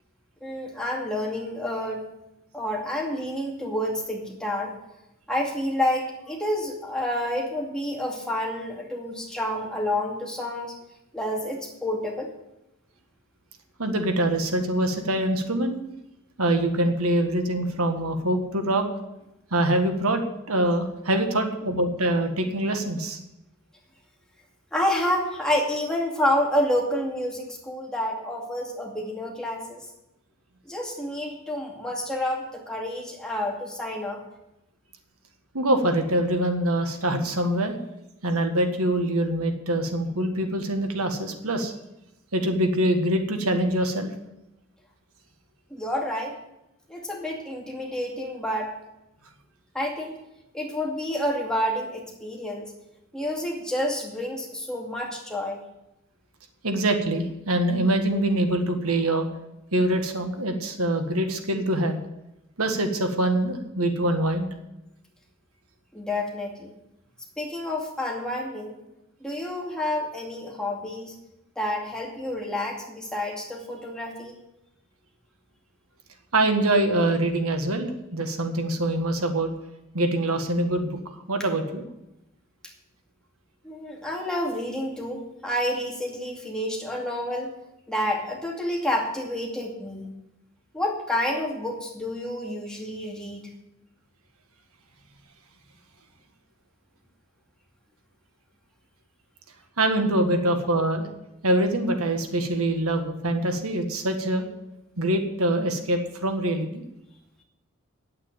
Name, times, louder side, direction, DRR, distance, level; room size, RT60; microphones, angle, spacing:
voice 1, 0.4-2.1 2.5-4.7 5.3-10.8 11.1-12.3 24.7-29.8 30.7-34.2 45.7-46.4 46.9-48.7 49.7-50.2 50.5-52.7 53.1-55.6 65.9-66.7 67.4-68.8 69.2-71.1 71.6-74.4 83.6-87.5 87.9-90.1 90.7-93.5, left 1 dB, 5° left, -1 dB, 2.3 m, -29 dB
voice 2, 13.8-15.8 16.4-18.8 19.5-20.2 20.5-23.2 35.5-37.7 38.2-41.7 42.3-44.1 56.6-59.3 59.7-62.0 62.6-64.5 76.3-79.5 79.9-81.8 99.8-101.1 101.4-104.4 105.0-106.8, right 1 dB, 85° right, 5 dB, 1.7 m, -24 dB
9.5 x 8.6 x 8.8 m, 0.89 s
head